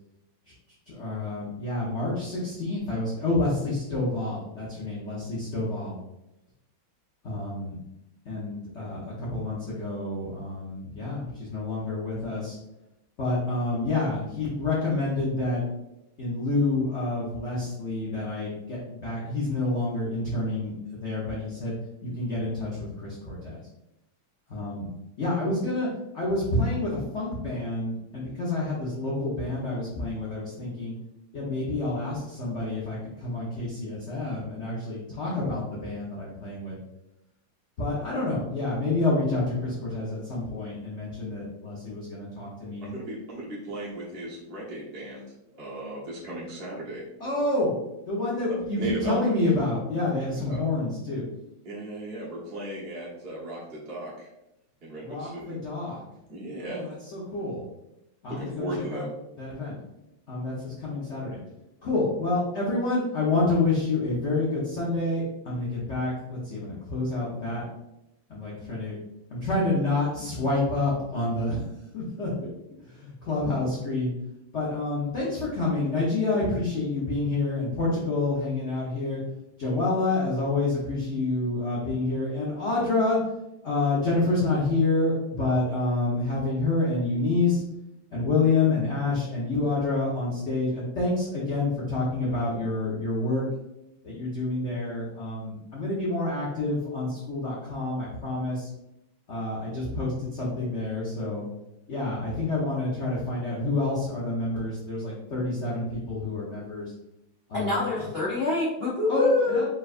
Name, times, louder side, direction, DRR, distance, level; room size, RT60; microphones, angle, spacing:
voice 1, 0.9-6.0 7.2-7.8 8.2-12.6 13.2-15.6 16.2-21.8 22.0-23.5 24.5-24.9 25.2-25.9 26.1-30.9 31.3-36.8 37.8-42.9 47.2-47.7 48.1-51.2 55.0-56.0 56.6-57.6 58.2-59.0 59.4-59.8 60.3-61.4 61.8-67.6 68.3-69.0 69.3-71.6 71.9-72.5 72.9-74.1 74.5-79.2 79.6-83.2 83.6-87.6 88.1-93.4 94.0-98.7 99.3-101.4 101.9-106.9 107.5-108.0 109.1-109.6, left 2 dB, 50° left, -6 dB, 0.9 m, -28 dB
voice 2, 42.8-45.2 45.5-47.0 48.7-49.4 50.3-50.6 51.6-54.3 54.8-55.6 56.3-56.8 58.3-59.1, right 1 dB, 40° right, -6 dB, 0.9 m, -36 dB
voice 3, 107.5-109.6, left 3 dB, 80° left, -7 dB, 0.5 m, -25 dB
4.5 x 3.8 x 2.5 m, 0.90 s
omnidirectional pair, 2.3 m